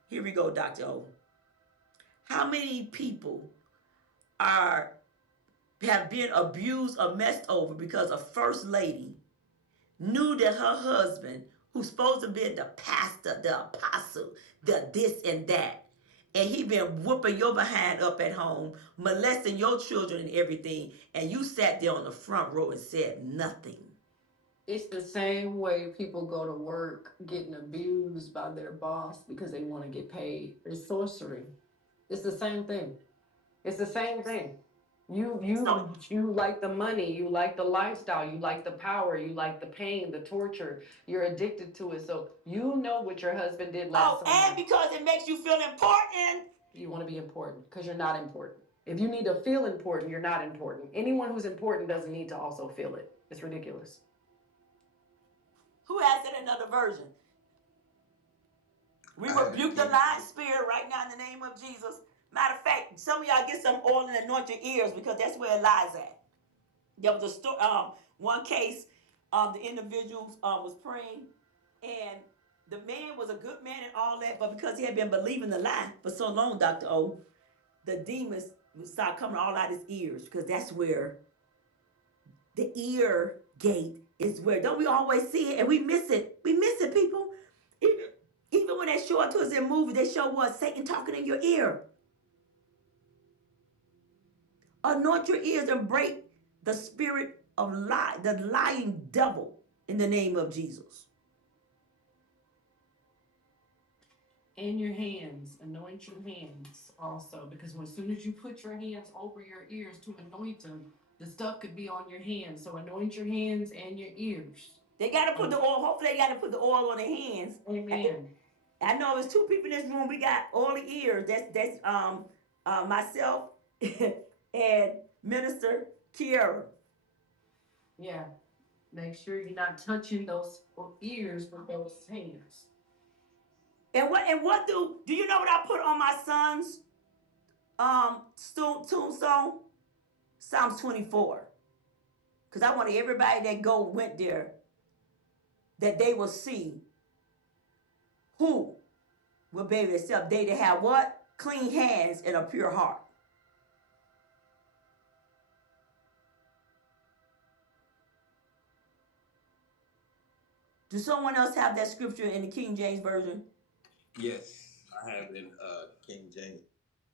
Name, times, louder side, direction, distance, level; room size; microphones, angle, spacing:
voice 1, 0.1-1.1 2.3-3.5 4.4-4.9 5.8-9.1 10.0-11.4 11.7-14.3 14.6-15.7 16.3-18.7 19.0-20.9 21.1-23.8 35.6-35.8 43.9-46.4 55.9-57.1 59.2-61.9 62.3-66.1 67.0-67.9 68.2-68.8 69.3-71.3 71.8-72.2 72.7-77.1 77.8-78.4 78.7-81.1 82.6-83.3 83.6-83.9 84.2-87.3 87.8-88.1 88.5-91.8 94.8-96.2 96.6-97.3 97.6-99.5 99.9-100.8 115.0-117.5 117.9-118.1 118.8-122.2 122.7-123.4 123.8-124.1 124.5-125.0 125.2-125.8 126.1-126.7 133.9-136.8 137.8-139.6 140.5-141.4 142.5-144.5 145.8-146.8 148.4-148.7 149.5-151.1 151.4-153.0 160.9-163.4, right 5 dB, 90° right, 0.4 m, -28 dB
voice 2, 24.7-31.5 32.1-32.9 33.6-34.5 35.1-44.5 46.7-48.5 48.9-53.0 53.3-54.0 104.6-110.8 111.2-114.7 115.4-115.5 117.6-118.2 128.0-128.3 128.9-132.6, left 1 dB, 5° left, 0.5 m, -35 dB
voice 3, 59.3-59.9 164.1-166.6, left 4 dB, 60° left, 0.4 m, -40 dB
3.0 x 2.2 x 2.8 m
head